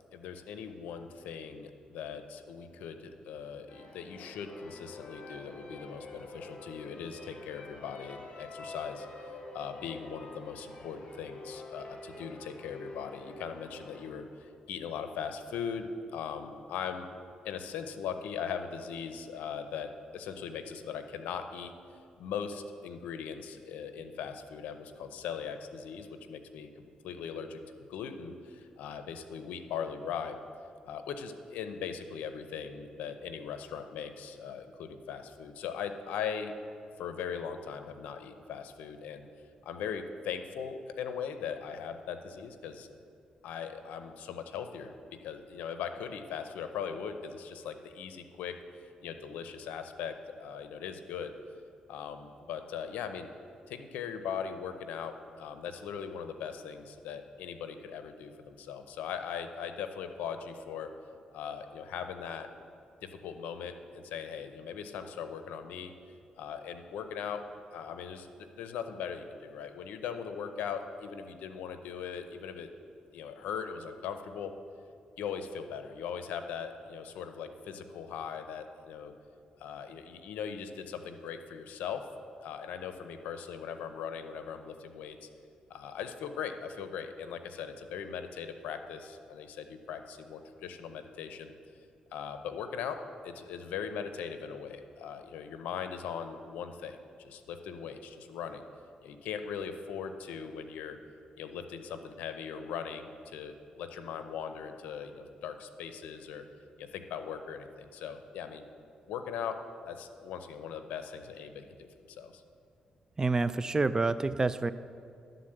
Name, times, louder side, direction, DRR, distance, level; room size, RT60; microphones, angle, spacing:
voice 1, 0.1-17.1 17.4-21.7 22.2-27.6 27.9-30.4 30.8-36.5 37.0-39.3 39.6-42.9 43.4-48.6 49.0-51.3 51.9-53.3 53.7-60.9 61.3-62.5 63.0-65.9 66.4-67.5 67.7-72.7 73.1-74.5 75.2-79.1 79.6-82.1 82.4-85.3 85.7-91.5 92.1-98.6 99.0-101.0 101.4-106.4 106.8-108.6 109.1-112.4, left 7 dB, 90° left, 8 dB, 0.6 m, -40 dB
sound 1, 3.7-14.1, left 2 dB, 50° left, 1.3 m, -47 dB
voice 2, 113.2-114.7, right 3 dB, 25° right, 14 dB, 0.4 m, -28 dB
11.0 x 3.9 x 7.7 m, 2.4 s
cardioid pair, 75°, 3 cm